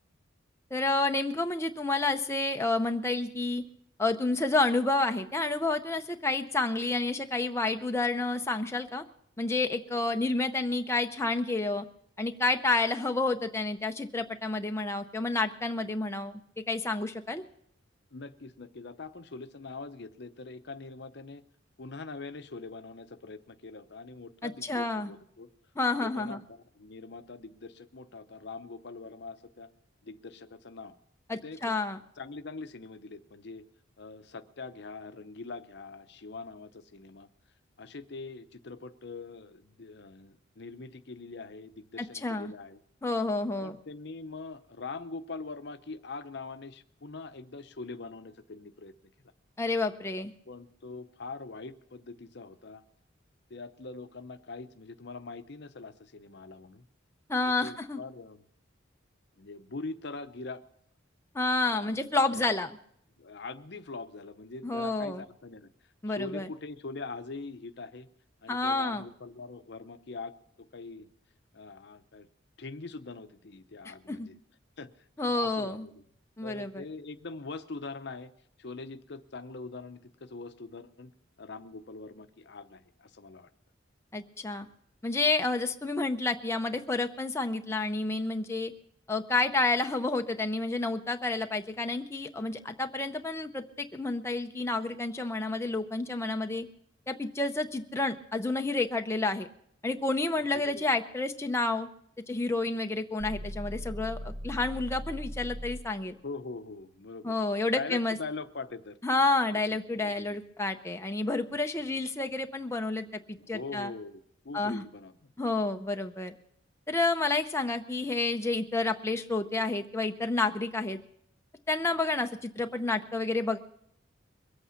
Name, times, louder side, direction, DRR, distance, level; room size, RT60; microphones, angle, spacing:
voice 1, 0.7-3.6 4.0-9.0 9.4-11.9 12.2-16.4 16.7-17.4 24.4-25.1 25.8-26.4 31.3-32.0 42.2-42.5 43.0-43.7 49.6-50.3 57.3-58.0 61.3-62.8 64.6-65.2 66.0-66.5 68.5-69.0 74.1-74.3 75.2-75.8 76.4-76.8 84.1-84.7 85.0-88.7 89.1-96.7 97.1-99.5 99.8-101.9 102.3-106.2 107.2-108.2 109.0-113.9 114.5-114.8 115.4-116.3 116.9-121.0 121.7-123.6, left 3 dB, 15° left, 5 dB, 0.6 m, -29 dB
voice 2, 18.1-21.4 21.8-25.5 26.0-29.7 30.0-30.9 31.3-31.8 32.2-33.7 34.0-37.3 37.8-42.8 43.6-48.9 50.5-52.8 53.5-56.8 57.5-58.4 59.4-60.6 61.7-62.0 62.4-62.5 63.2-65.7 66.1-68.1 68.4-71.1 71.5-72.3 72.6-74.4 74.8-74.9 75.2-76.0 76.4-78.3 78.6-81.1 81.4-83.5 100.5-100.8 106.2-107.4 107.7-109.0 109.7-110.4 113.4-115.3, left 3 dB, 60° left, 11 dB, 0.7 m, -43 dB
sound 1, 103.2-106.0, equal, 45° right, 0.8 m, -39 dB
22.5 x 8.4 x 5.7 m, 0.69 s
head